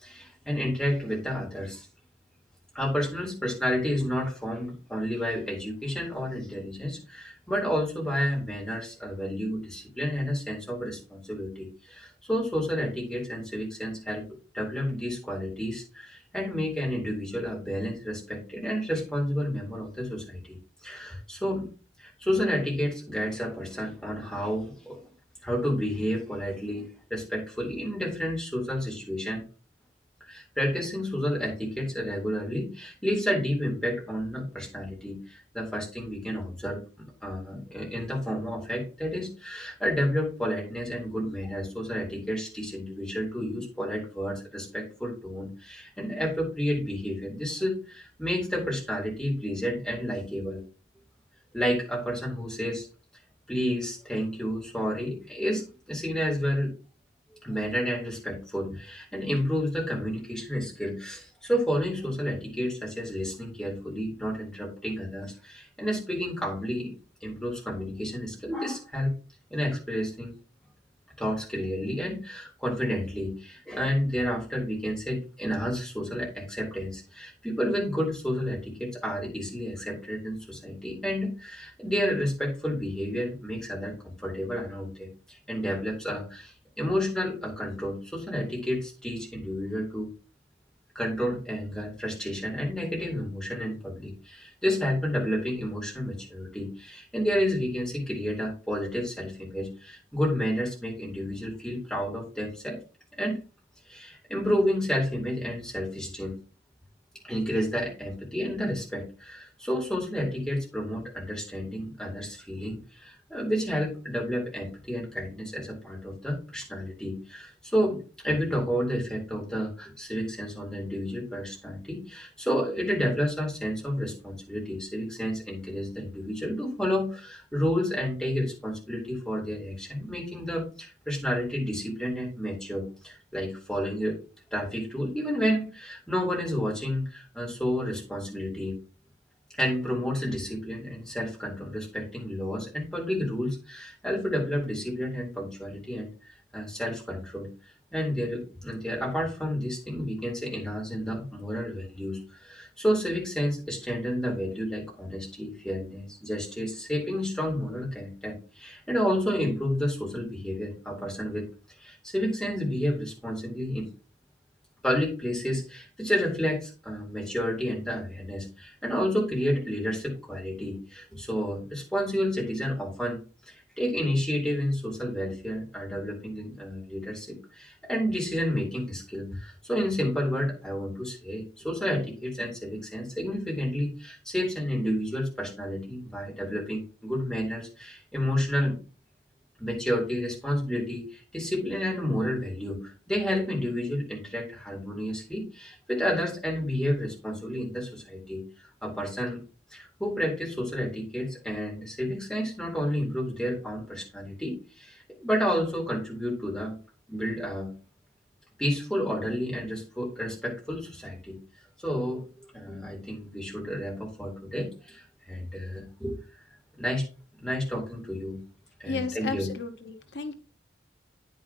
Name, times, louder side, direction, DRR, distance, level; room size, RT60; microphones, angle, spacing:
voice 1, 0.0-1.9 2.7-14.2 14.5-20.6 20.8-21.7 22.0-25.0 25.4-29.4 30.2-36.8 37.2-50.6 51.5-52.9 53.5-56.7 57.4-66.9 67.2-69.1 69.5-70.3 71.2-90.1 90.9-102.8 103.2-103.4 103.9-106.4 107.2-118.0 118.2-134.2 134.5-138.8 139.6-146.1 146.5-147.5 147.9-161.4 161.8-163.9 164.8-188.8 189.6-198.4 198.8-199.4 199.7-206.7 207.1-207.7 208.6-211.4 211.8-212.3 212.5-216.2 216.8-217.0 217.4-218.4 218.8-219.5, equal, 5° left, -3 dB, 3.9 m, -30 dB
voice 2, 218.8-220.3, left 4 dB, 80° left, 8 dB, 0.9 m, -33 dB
9.7 x 9.4 x 3.0 m, 0.35 s
head